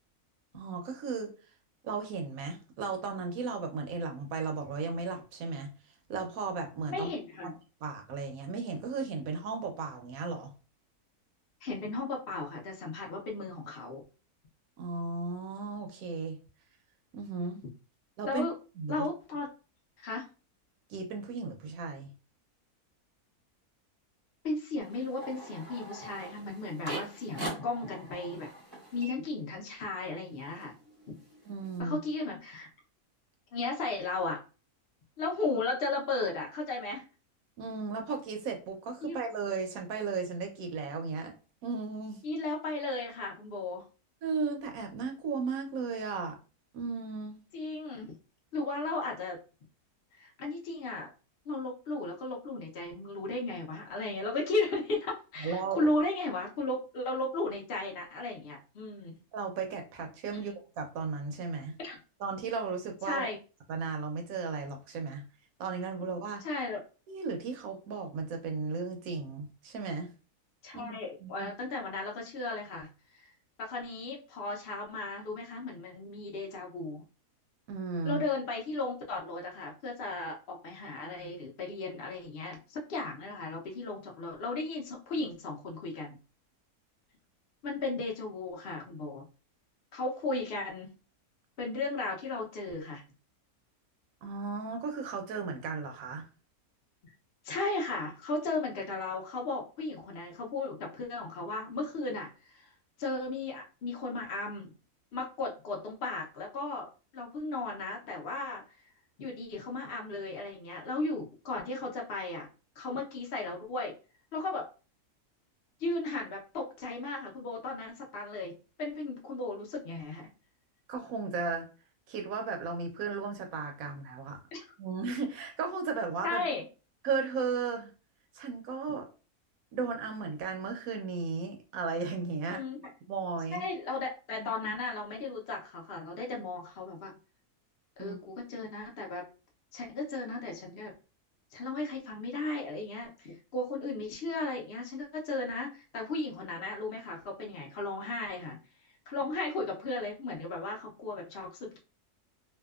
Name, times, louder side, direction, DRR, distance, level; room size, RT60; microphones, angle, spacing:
voice 1, 0.5-1.3 1.8-5.7 6.1-7.1 7.4-7.5 7.8-10.5 14.8-16.4 17.1-17.6 18.2-18.5 18.8-19.1 20.9-22.1 31.5-32.0 37.6-41.3 41.6-42.2 44.2-46.4 46.7-47.4 55.4-55.9 59.3-61.7 62.2-63.3 63.7-65.2 65.6-66.4 67.1-70.1 70.7-70.9 71.2-71.5 77.7-78.2 94.2-96.3 120.9-121.7 122.1-124.4 124.8-126.4 127.0-127.9 128.3-129.1 129.7-132.6 133.1-133.7 134.3-134.5 138.0-138.2, right 4 dB, 70° right, 5 dB, 0.9 m, -35 dB
voice 2, 6.9-7.6 11.6-14.0 18.2-18.5 18.9-19.5 20.0-20.3 24.4-28.5 28.9-30.7 31.1-31.2 31.8-32.7 33.5-34.4 35.2-37.0 39.0-39.2 42.2-43.8 47.5-48.1 48.5-49.4 50.1-51.1 51.5-59.1 61.8-62.0 63.0-63.4 66.4-66.8 70.6-72.9 73.1-73.3 73.6-77.0 78.0-86.2 87.6-89.2 89.9-90.9 91.6-93.0 97.4-102.7 103.0-104.7 105.1-106.9 107.1-108.6 109.2-112.5 112.8-113.9 114.3-114.6 115.8-118.5 118.8-120.3 124.5-124.7 126.2-126.6 132.5-132.8 133.5-137.1 138.0-139.3 139.7-140.9 141.5-148.6 149.1-151.8, left 3 dB, 55° left, 0 dB, 0.6 m, -35 dB
sound 1, 24.8-29.9 30.2-31.8, right 2 dB, 20° right, 0.6 m, -43 dB
2.7 x 2.2 x 2.3 m, 0.33 s
omnidirectional pair, 1.6 m